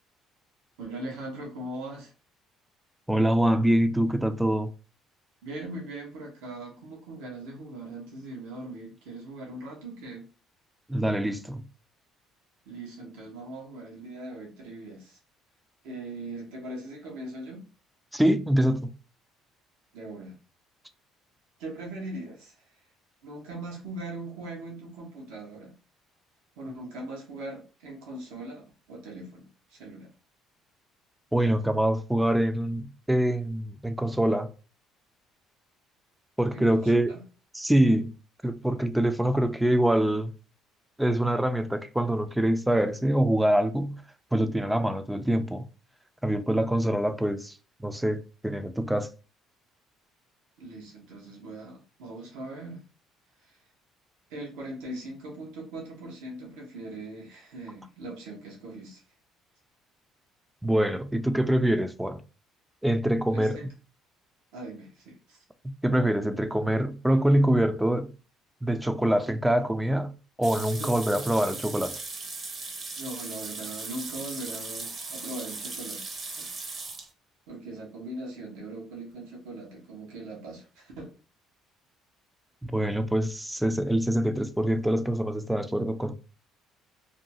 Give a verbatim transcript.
Hola Alejandro, ¿cómo vas? Hola Juan, bien, ¿y tú qué tal todo? Bien, muy bien, por acá como con ganas de jugar antes de irme a dormir. ¿Quieres jugar un rato? ¿Qué? Dale, listo. Listo, entonces vamos a jugar el día de hoy trivias. Eh, ¿te parece si comienzo yo? Sí, empieza tú. De una. ¿Qué preferirías? ¿Nunca más jugar un juego en tu computadora o nunca más jugar en consola o teléfono celular? Uy, nunca más jugar en, en, en consola, porque ¿En creo que consola? sí, cre- porque el teléfono creo que igual es una herramienta que cuando uno quiere distraerse o jugar algo, pues lo tiene a la mano todo el tiempo. En cambio, pues la consola la puedes, no sé, tener en tu casa. Listo, entonces voy a, vamos a ver. El cuarenta y cinco punto cuatro por ciento prefiere eh, la opción que escogiste. Bueno, ¿y tú qué prefieres, Juan? Entre comer, Este, ah, dime, sí. ¿qué prefieres? ¿Entre comer brócoli cubierto de chocolate en cada comida o nunca volver a probar el chocolate? No, la verdad, nunca volverá a probar el chocolate. Porque esa combinación de brócoli con chocolate, como que la paso. Bueno, pues ses- el sesenta y tres por ciento de las personas está de acuerdo con...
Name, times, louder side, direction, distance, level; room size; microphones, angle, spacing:
voice 1, 0.8-2.1 5.4-10.3 12.6-15.2 15.8-17.7 19.9-20.4 21.6-22.8 23.2-25.8 26.6-30.1 36.5-37.2 50.6-52.8 53.4-53.6 54.3-59.0 63.3-63.7 64.5-65.4 70.8-70.9 73.0-76.5 77.5-81.1, right 2 dB, 85° right, 0.9 m, -40 dB
voice 2, 3.1-4.7 10.9-11.6 18.1-18.9 31.3-34.5 36.4-37.1 37.5-38.1 38.4-40.3 41.0-44.0 44.3-45.6 46.2-49.1 60.6-62.2 62.8-63.6 65.8-68.1 68.6-72.0 82.7-86.1, right 1 dB, 5° right, 0.4 m, -25 dB
sound 1, 70.4-77.1, right 3 dB, 40° right, 0.7 m, -38 dB
2.6 x 2.2 x 2.7 m
supercardioid pair, 80°, 0 cm